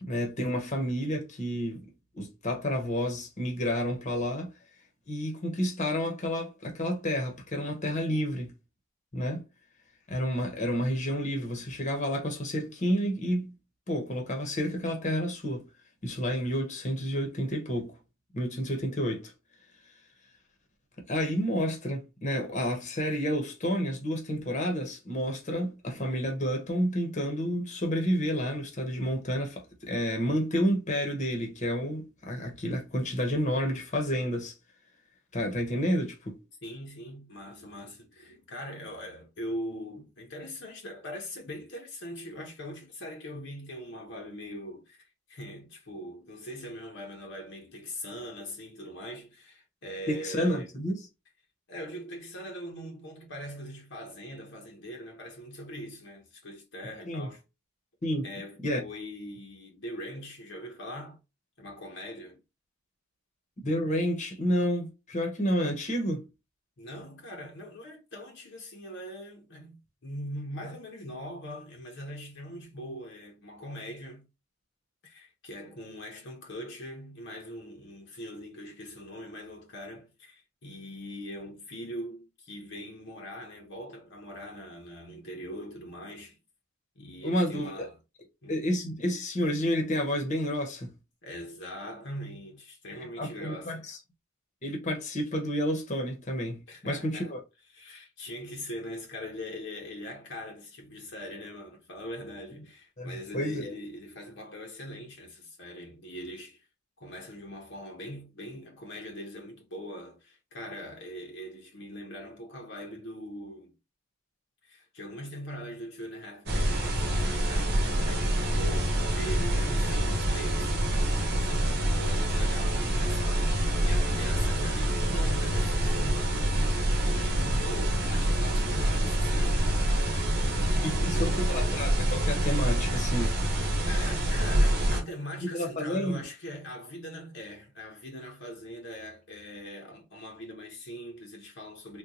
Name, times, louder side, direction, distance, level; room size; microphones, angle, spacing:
voice 1, 0.0-1.8 2.1-4.5 5.1-8.5 9.1-9.4 10.1-13.5 13.9-15.7 16.0-18.0 18.3-19.3 21.1-34.5 35.3-36.4 50.1-51.0 57.0-57.3 58.0-58.3 58.6-58.8 63.6-66.2 87.2-87.9 88.5-90.9 93.2-94.0 94.6-97.4 103.0-103.6 130.8-133.4 135.4-136.2, equal, 35° left, 1.0 m, -30 dB
voice 2, 36.6-50.7 51.7-57.4 58.2-61.2 61.6-62.4 66.8-74.2 75.0-86.4 87.0-88.0 88.4-88.7 91.2-93.9 96.7-97.4 97.7-106.7 107.0-113.8 114.6-130.0 130.3-131.5 133.9-142.0, equal, 55° left, 0.9 m, -42 dB
sound 1, 116.5-135.0, equal, 45° right, 1.0 m, -26 dB
3.8 x 2.4 x 2.9 m
head